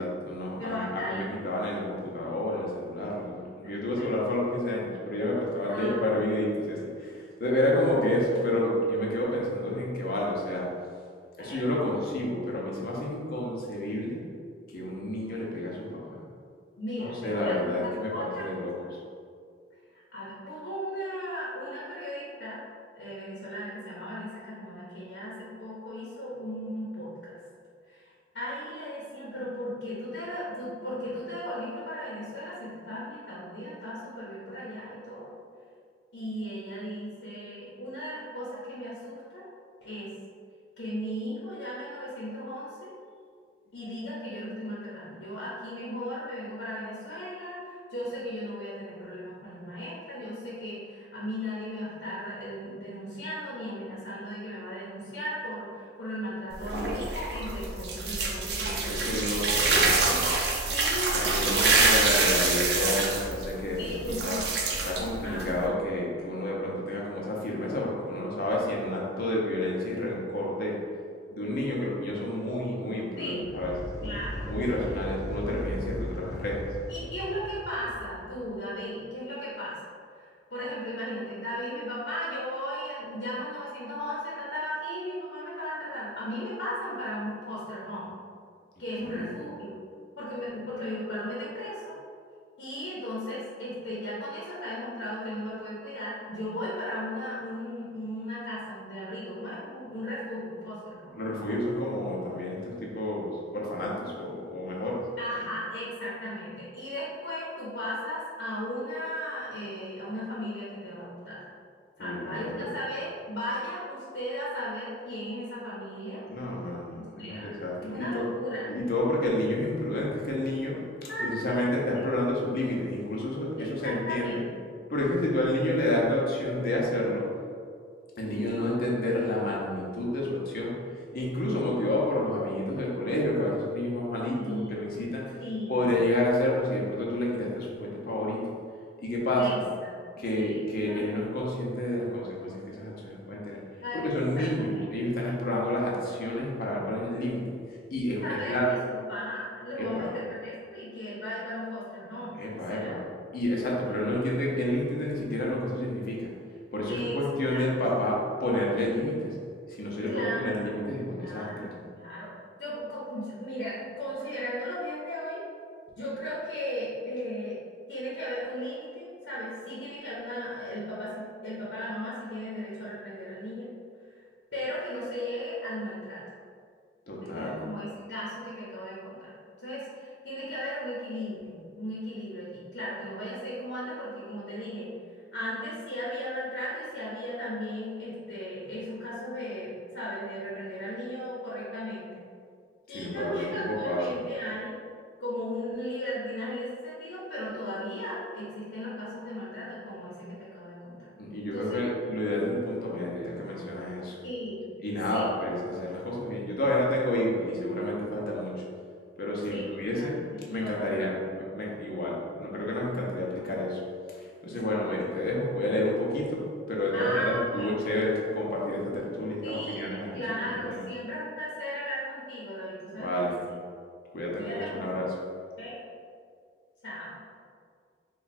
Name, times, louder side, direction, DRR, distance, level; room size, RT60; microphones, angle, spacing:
voice 1, 0.0-10.7 11.4-14.2 14.7-16.2 17.0-19.0 58.9-60.2 61.1-64.4 64.8-70.8 71.3-73.7 74.4-76.7 89.0-89.3 101.2-105.0 112.0-112.7 116.3-118.3 118.7-120.8 121.2-124.4 124.9-127.3 128.2-130.8 131.1-135.3 135.7-138.4 139.0-139.6 140.2-143.6 143.9-147.4 147.9-148.7 149.8-150.1 152.4-153.0 153.3-156.3 156.7-159.3 159.7-161.7 177.1-177.7 192.9-194.2 201.2-204.2 204.8-208.6 209.2-210.2 210.5-213.8 214.1-216.4 216.7-220.9 223.0-223.4 224.1-225.1, left 1 dB, 55° left, -3 dB, 0.7 m, -30 dB
voice 2, 0.6-1.4 4.0-4.1 5.7-6.3 11.4-11.6 16.8-18.7 19.9-22.6 23.0-27.4 27.9-28.1 28.3-35.3 36.1-39.5 39.8-40.1 40.8-43.0 43.7-59.3 60.0-60.4 60.7-62.6 63.8-64.5 65.2-65.7 73.1-73.5 74.0-74.4 76.9-79.8 80.1-88.1 88.8-89.7 90.2-92.0 92.6-101.2 105.2-111.4 112.0-116.3 117.0-117.5 117.8-118.7 121.1-121.8 123.6-124.5 128.3-128.6 134.3-134.8 135.4-135.9 139.3-139.5 139.8-139.9 140.3-141.1 143.8-144.0 144.4-144.9 148.2-152.9 153.9-154.4 156.9-157.2 157.5-157.6 160.1-162.3 162.6-165.5 166.0-167.5 167.9-173.7 174.5-176.2 177.2-179.3 179.6-184.9 185.3-192.1 192.9-194.8 195.2-201.0 201.4-201.8 204.2-204.7 205.1-205.3 209.5-211.3 214.7-215.1 216.9-217.7 219.4-223.3 224.4-225.1 225.6-225.8 226.8-227.2, equal, 90° left, -6 dB, 0.8 m, -36 dB
sound 1, 56.5-65.7, right 3 dB, 65° right, 0.5 m, -26 dB
sound 2, 73.2-78.4, equal, 20° left, 0.3 m, -37 dB
3.3 x 2.3 x 4.1 m, 2.2 s
head